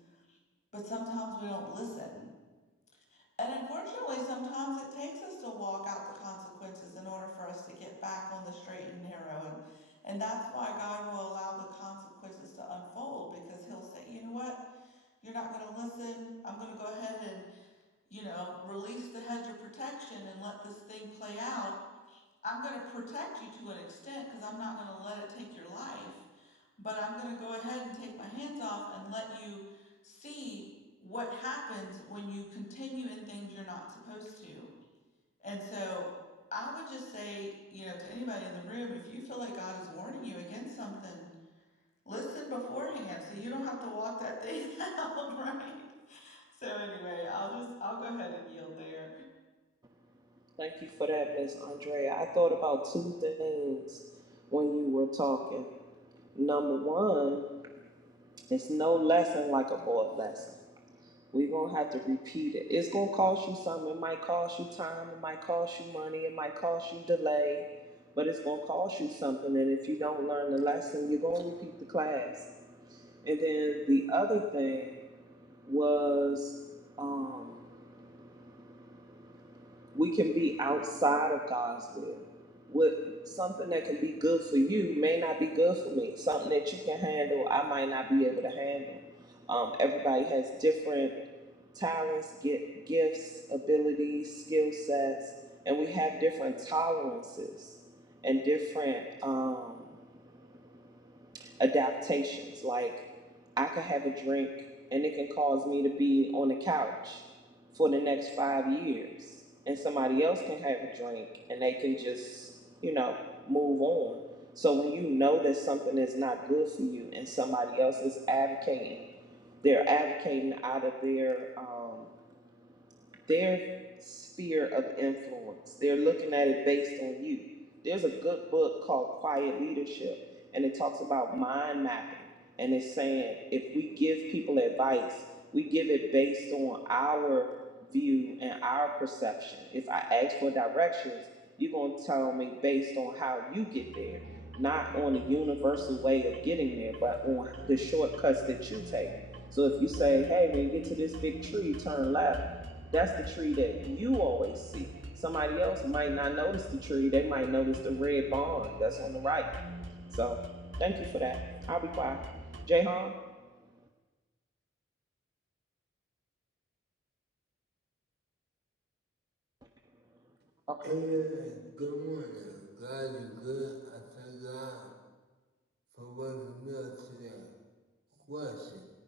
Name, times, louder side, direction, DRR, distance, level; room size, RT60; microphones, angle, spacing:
voice 1, 0.7-2.3 3.4-14.6 14.8-17.7 18.1-21.8 22.1-30.7 31.0-34.7 35.4-36.1 36.5-41.3 42.1-45.8 46.1-49.3, left 1 dB, 40° left, 1 dB, 5.5 m, -40 dB
voice 2, 50.6-54.0 54.5-55.7 56.3-57.4 58.5-60.5 61.0-67.6 68.2-75.0 75.5-76.6 76.8-82.3 82.6-91.1 91.7-95.3 95.6-97.8 98.2-100.0 100.7-100.8 101.3-102.9 103.6-107.2 107.7-112.5 112.8-114.3 114.5-122.1 123.3-123.6 124.0-127.4 127.8-130.2 130.5-132.0 132.6-135.2 135.5-137.5 137.9-141.2 141.6-144.2 144.5-149.1 149.5-152.4 152.9-154.9 155.2-159.5 160.1-160.4 160.8-161.4 161.7-162.2 162.7-163.1 170.7-170.8, right 1 dB, 20° right, 4 dB, 1.2 m, -31 dB
sound 1, 143.8-162.7, right 1 dB, 80° right, 2.2 m, -44 dB
voice 3, 170.8-174.9 176.0-177.5 178.3-178.8, right 2 dB, 55° right, 4 dB, 4.0 m, -39 dB
28.5 x 18.5 x 5.7 m, 1.3 s
head